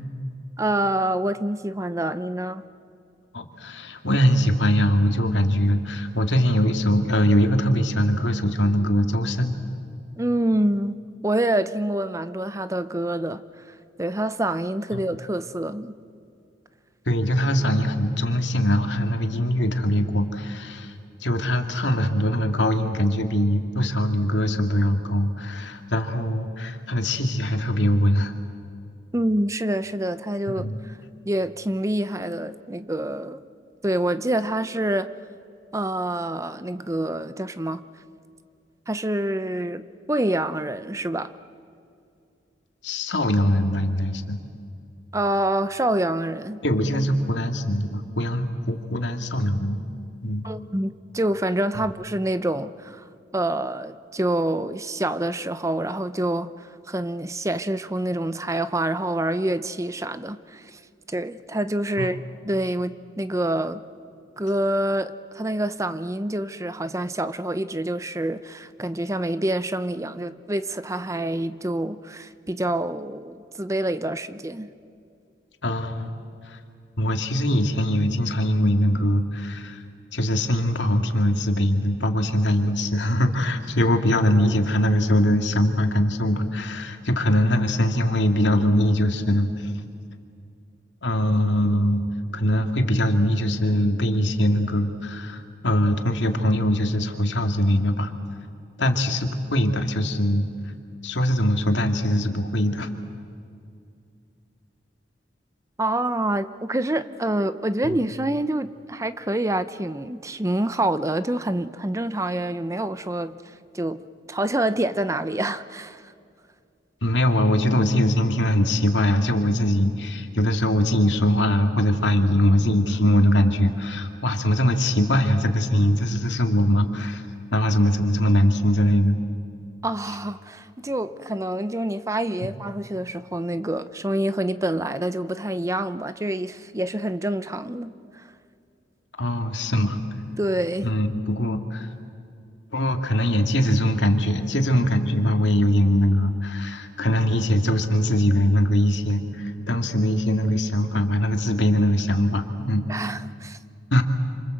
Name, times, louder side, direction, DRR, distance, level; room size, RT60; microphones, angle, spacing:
voice 1, 0.6-2.6 10.2-11.0 11.2-13.6 14.0-15.9 29.1-30.9 31.3-33.4 33.8-35.1 35.7-37.8 38.9-41.3 45.1-46.6 50.4-53.1 53.3-60.8 61.1-63.8 64.4-74.7 105.8-114.0 114.3-116.1 129.8-138.3 140.4-140.9 152.9-153.6, right 1 dB, 15° right, 13 dB, 0.7 m, -26 dB
voice 2, 3.3-9.6 17.1-20.9 21.2-28.3 30.5-30.8 42.8-44.4 46.6-49.8 50.2-50.5 62.0-62.1 75.6-76.1 76.5-76.6 77.0-79.8 80.1-89.5 91.0-98.1 98.8-100.5 101.0-102.9 107.8-108.0 117.0-127.2 127.5-129.2 132.4-132.5 139.2-140.0 140.8-141.9 142.7-152.9 153.9-154.0, equal, 85° left, 6 dB, 2.3 m, -22 dB
28.5 x 26.5 x 7.9 m, 2.4 s
head